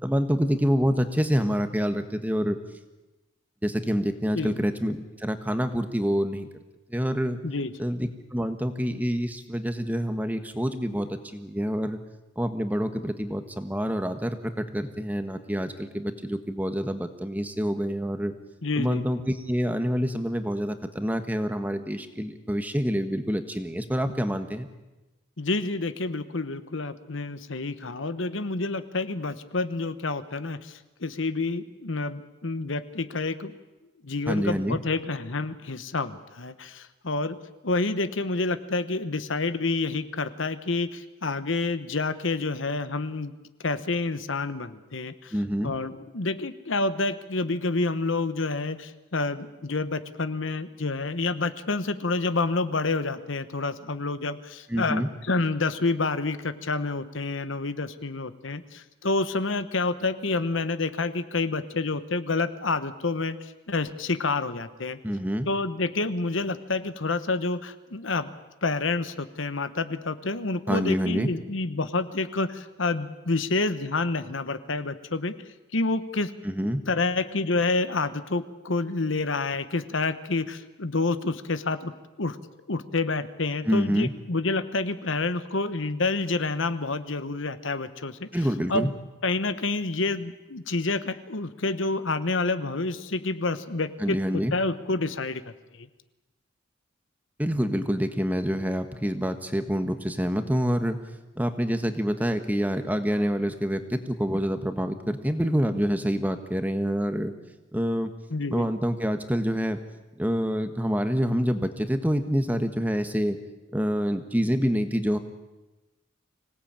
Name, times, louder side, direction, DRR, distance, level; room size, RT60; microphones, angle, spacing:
voice 1, 0.0-2.6 3.6-6.5 6.9-7.4 7.8-12.0 12.4-18.3 18.8-24.7 34.3-34.8 45.3-45.7 54.7-55.1 65.0-65.5 70.7-71.3 76.4-76.8 83.7-84.1 88.3-88.9 94.0-94.5 97.4-101.0 101.4-107.3 107.7-108.1 108.5-109.8 110.2-113.4 113.7-115.2, equal, 10° right, 8 dB, 1.3 m, -27 dB
voice 2, 18.6-19.0 25.4-33.5 34.0-37.4 37.6-43.3 43.6-45.3 45.6-65.0 65.4-68.3 68.6-75.3 75.7-76.3 76.9-81.9 82.2-82.4 82.7-88.3 88.7-88.9 89.2-95.4 95.7-95.9 108.3-108.7, left 3 dB, 75° left, 12 dB, 1.1 m, -28 dB
25.0 x 18.0 x 8.8 m, 1.1 s
head